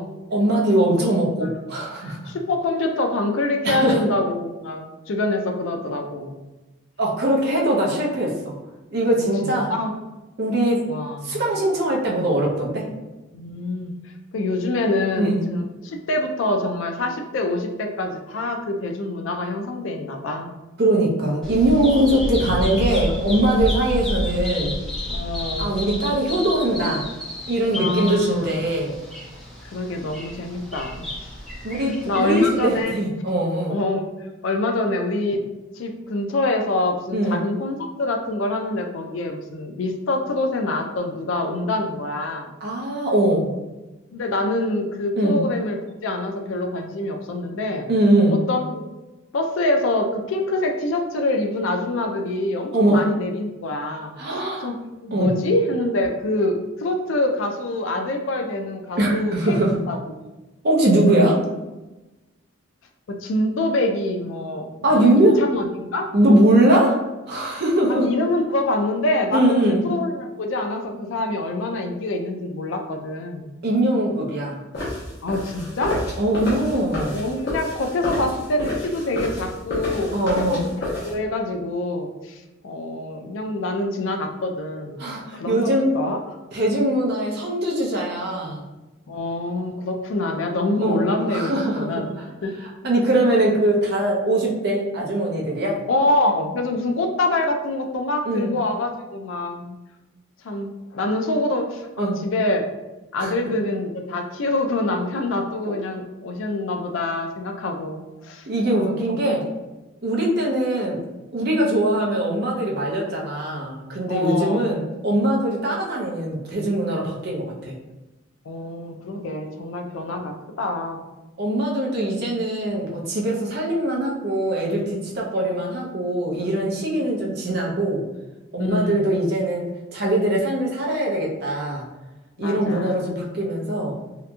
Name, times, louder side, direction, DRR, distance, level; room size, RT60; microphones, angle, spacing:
voice 1, 0.3-2.3 3.6-4.1 7.0-8.5 8.9-9.7 10.4-10.9 11.2-12.9 15.2-15.4 20.8-24.8 25.6-27.0 27.5-29.0 31.6-33.8 37.1-37.4 42.6-43.5 45.2-45.4 47.9-48.4 52.7-53.1 54.2-54.7 55.1-55.3 59.0-59.8 60.6-61.4 64.8-65.5 66.1-68.1 69.3-69.8 73.6-74.6 76.2-77.2 80.1-80.7 85.0-86.0 86.5-88.6 90.8-92.2 92.8-95.8 98.2-98.5 102.0-102.2 103.2-103.3 108.5-109.4 110.0-111.0 111.3-117.8 121.4-128.0 128.5-131.8 132.4-133.9, right 1 dB, 50° right, -2 dB, 0.5 m, -21 dB
voice 2, 2.0-6.4 9.1-9.9 10.9-11.5 13.3-14.0 14.3-20.5 25.1-25.7 27.8-28.6 29.6-31.3 31.7-33.0 33.7-34.1 34.4-35.4 35.7-42.5 44.1-47.9 48.5-48.8 49.3-54.8 55.0-60.0 63.1-66.1 67.9-73.5 75.2-76.0 77.1-85.0 85.3-86.2 89.1-92.1 92.4-92.5 95.9-99.8 100.4-102.7 103.1-108.5 108.7-109.2 114.1-114.7 118.5-121.0 128.6-129.1 132.4-133.1, left 2 dB, 70° left, 4 dB, 0.4 m, -25 dB
Bird vocalization bird call bird song, 21.4-32.8, left 1 dB, ahead, 0.5 m, -30 dB
sound 1, 74.7-81.1, left 1 dB, 50° left, 1.1 m, -30 dB
2.8 x 2.5 x 2.2 m, 1.1 s
head